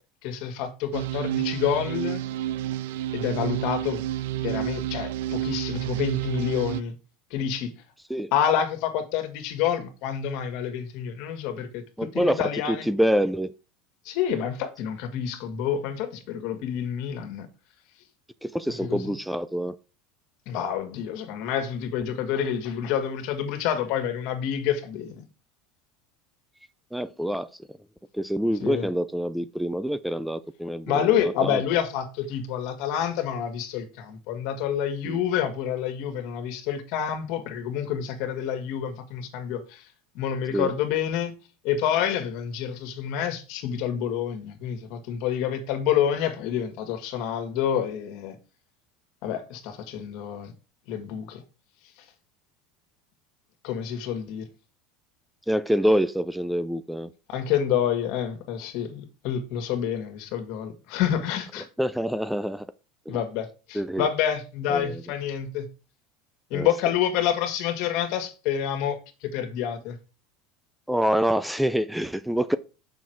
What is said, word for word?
che si è fatto quattordici gol ed è valutato veramente, cioè pochissimo, tipo venti milioni. Che dici, Sì. Ala che fa quattordici gol, ma quando mai vale venti milioni? Non lo so perché Ma tutti poi gli l'ha fatti tutti italiani. bene, Sì, ma infatti non capisco, boh, ma infatti spero che lo pigli il Milan. perché forse si è Perché un po' così. bruciato, Ma oddio, secondo me sono tutti quei giocatori che dici bruciato, bruciato, bruciato, poi vai in una big e fa bene. eh. Eh, può darsi, eh. Anche se lui, dov'è che è Sì. andato nella Big prima? Dov'è che era andato prima il Ma Bologna? lui, vabbè, lui All'Atalanta? ha fatto tipo all'Atalanta, ma non ha visto il campo. È andato alla Juve, ma pure alla Juve non ha visto il campo, perché comunque mi sa che era della Juve, hanno fatto uno scambio, ma non mi Sì. ricordo bene. E poi l'avevano girato, secondo me, subito al Bologna. Quindi si è fatto un po' di gavetta al Bologna, e poi è diventato Orsonaldo e, vabbè, sta facendo le buche, come si suol dire. E anche Ndoye sta facendo le buche, Anche Ndoye, eh, eh, sì, l- lo so bene, ho visto il gol. eh. Vabbè, Sì. vabbè, dai, fa Eh, niente. In eh, bocca al sì. lupo per la prossima giornata, speriamo che perdiate. Oh no, sì, in bocca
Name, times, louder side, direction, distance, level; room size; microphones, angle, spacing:
voice 1, 0.2-2.2 3.1-4.0 4.4-6.9 7.3-7.7 8.3-11.8 12.1-12.9 14.1-17.5 18.7-19.1 20.5-25.2 28.6-28.9 30.9-39.9 40.1-41.3 41.6-48.4 49.2-50.5 50.9-51.4 53.6-54.5 57.3-61.7 63.1-65.7 66.5-70.0, left 9 dB, 60° left, 1.9 m, -28 dB
sound 1, 0.9-6.8, right 13 dB, 85° right, 0.4 m, -30 dB
voice 2, 12.0-12.4 12.9-13.5 18.4-19.8 26.9-27.5 28.1-31.6 35.0-35.2 40.5-40.7 55.5-57.1 61.8-62.7 63.1-63.2 63.7-64.1 64.7-65.0 66.5-66.7 70.9-72.6, equal, ahead, 0.4 m, -26 dB
7.2 x 5.9 x 4.6 m
supercardioid pair, 135°, 0 cm